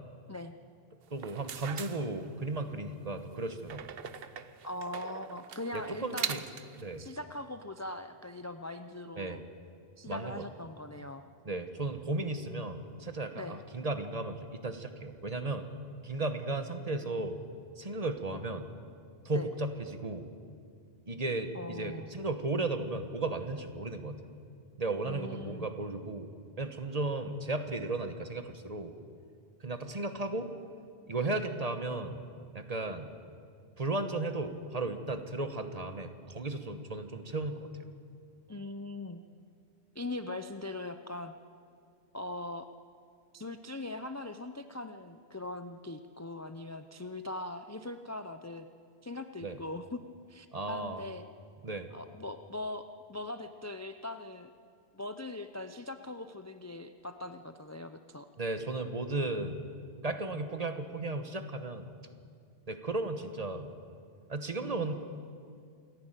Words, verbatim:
네. 그리고 한 밤새고 그림만 그리니까 더 그려지더라고요. 아, 그냥 네, 일단 네. 시작하고 보자 약간 이런 마인드로 네. 시작을 하셨던 거네요. 네, 저는 고민 있으면 살짝 약간 네. 아, 긴가민가하면 좀 이따 시작해요. 왜냐면 긴가민가한 상태에서 생각을 더하면 더 네. 복잡해지고 이게 어... 이제 생각을 더 오래 하다 보면 뭐가 맞는지 모르는 것 같아요. 내가 원하는 음... 것도 뭔가 모르고 왜냐면 점점 제약들이 늘어나니까 생각할수록 그냥 딱 생각하고 이거 해야겠다 하면 약간 불완전해도 바로 일단 들어간 다음에 거기서 좀, 저는 좀 채우는 것 같아요. 음, 삐님 말씀대로 약간 어, 둘 중에 하나를 선택하는 그런 게 있고 아니면 둘 다 해볼까라는 생각도 네. 있고 아, 하는데 네. 어, 뭐, 뭐, 뭐가 됐든 일단은 뭐든 일단 시작하고 보는 게 맞다는 거잖아요, 그렇죠? 네, 저는 뭐든 깔끔하게 포기할 거 포기하고 시작하면 네, 그러면 진짜 아, 지금도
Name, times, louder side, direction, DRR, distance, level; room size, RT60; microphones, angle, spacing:
voice 1, 1.1-3.9 5.7-6.4 6.8-7.1 9.2-9.4 10.0-10.4 11.0-11.1 11.4-15.7 16.0-17.4 17.8-18.7 19.2-20.3 21.1-24.2 24.8-26.3 26.6-28.9 29.6-30.5 31.1-32.2 32.5-33.1 33.8-37.7 49.4-49.6 50.5-51.0 51.6-51.9 58.4-59.7 60.0-61.8 62.7-63.7 64.3-64.9, right 2 dB, 35° right, 7 dB, 1.2 m, -35 dB
sound 1, 1.1-2.7 3.7-6.8, right 8 dB, 60° right, 0.9 m, -41 dB
voice 2, 4.6-6.4 7.0-9.4 10.0-11.2 13.3-13.6 19.3-19.5 21.5-22.1 25.0-25.7 38.5-39.2 40.0-41.3 42.1-42.7 43.3-48.7 49.0-50.0 50.3-51.2 51.9-54.5 54.9-58.3 64.6-64.9, left 2 dB, 20° left, 8 dB, 0.4 m, -41 dB
27.5 x 11.0 x 9.0 m, 2.3 s
omnidirectional pair, 1.1 m